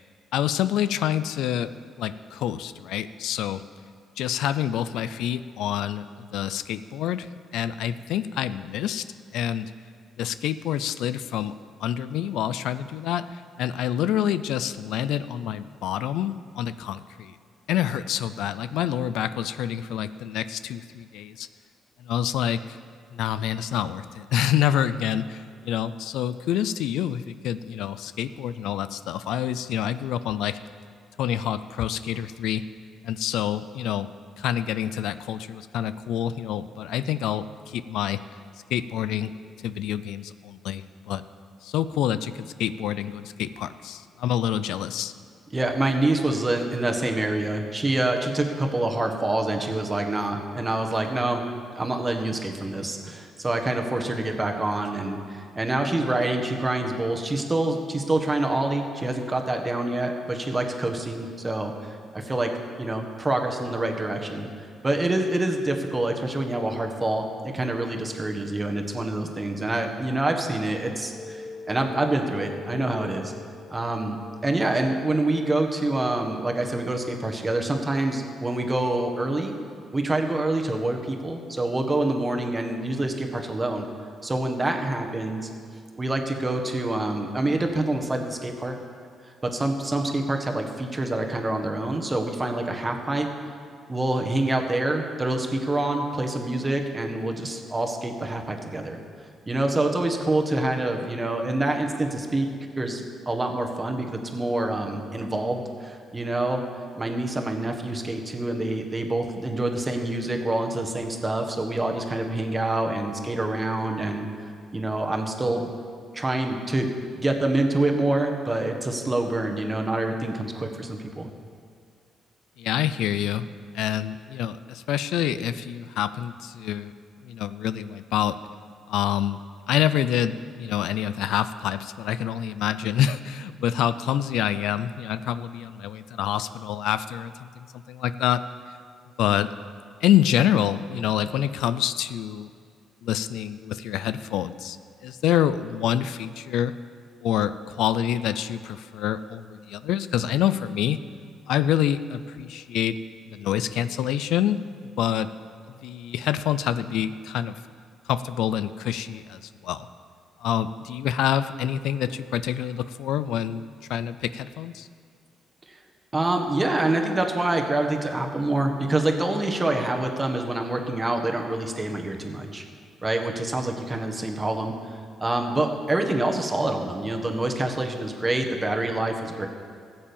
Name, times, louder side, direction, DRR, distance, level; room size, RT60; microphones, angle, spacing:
voice 1, 0.3-1.7 2.0-3.6 4.2-9.0 9.3-9.7 10.2-11.5 11.8-17.4 17.7-21.5 22.0-22.8 23.1-30.6 31.2-32.6 33.0-34.1 34.4-38.2 38.7-39.3 39.6-41.2 41.6-45.1 122.6-123.5 123.7-126.9 127.2-128.4 128.9-129.4 129.7-138.4 139.2-139.5 140.0-142.5 143.0-144.8 145.0-146.7 147.2-151.0 151.5-153.0 153.3-154.6 155.0-155.3 155.8-157.6 158.1-159.9 160.4-163.6 163.9-164.9, left 10 dB, 85° left, 14 dB, 0.4 m, -27 dB
voice 2, 45.5-51.5 51.7-62.5 62.8-64.5 64.8-73.3 73.7-79.5 79.9-83.9 84.2-85.5 85.9-88.7 89.2-93.3 93.9-99.0 99.5-106.6 107.0-114.3 114.7-115.7 116.1-116.9 117.2-121.3 165.7-165.8 166.1-172.6 173.0-179.5, right 2 dB, 20° right, 3 dB, 1.5 m, -26 dB
sound 1, 71.1-76.9, left 4 dB, 50° left, 1.9 m, -43 dB
15.0 x 7.5 x 7.1 m, 2.2 s
cardioid pair, 90°, 0 cm